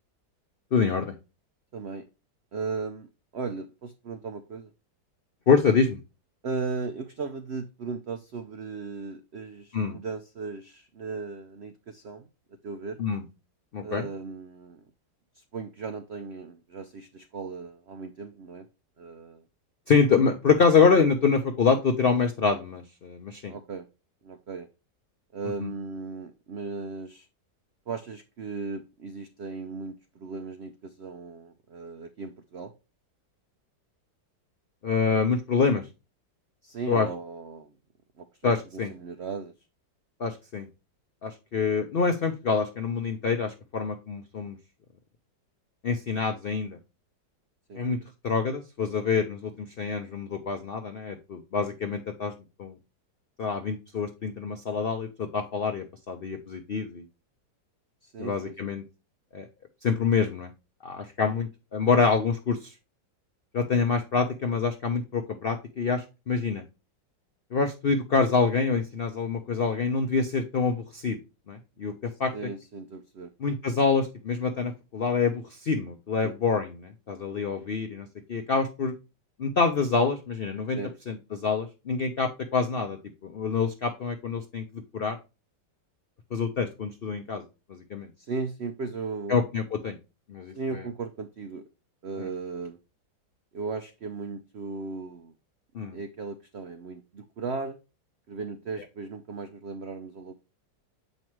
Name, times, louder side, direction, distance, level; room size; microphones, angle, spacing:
voice 1, 0.7-1.1 5.5-6.0 9.7-10.0 13.0-13.2 13.7-14.1 19.9-23.5 25.6-25.7 34.8-35.9 36.9-37.1 38.4-38.9 40.2-40.7 41.2-44.6 45.8-46.8 47.7-48.0 48.2-52.3 52.6-52.8 53.4-57.0 58.2-58.8 59.3-59.5 59.8-60.5 60.8-62.7 63.5-66.6 67.5-71.2 71.5-72.3 73.4-78.9 79.4-80.8 81.1-84.6 84.9-85.2 86.3-87.4 87.7-88.1 89.3-90.0 90.3-90.5 92.2-92.3 95.7-96.0, left 5 dB, 70° left, 0.5 m, -26 dB
voice 2, 1.7-2.1 2.5-4.7 6.4-13.0 13.8-14.8 15.3-18.7 19.0-19.4 23.5-23.9 24.2-24.7 25.3-27.3 27.9-32.7 36.6-37.7 38.2-39.5 47.7-47.9 58.0-58.7 72.1-73.3 76.2-76.4 80.7-81.0 88.2-89.4 90.5-91.7 92.0-92.8 93.5-95.3 95.9-97.8 98.3-100.3, right 4 dB, 85° right, 0.5 m, -37 dB
7.4 x 5.3 x 3.0 m
omnidirectional pair, 1.9 m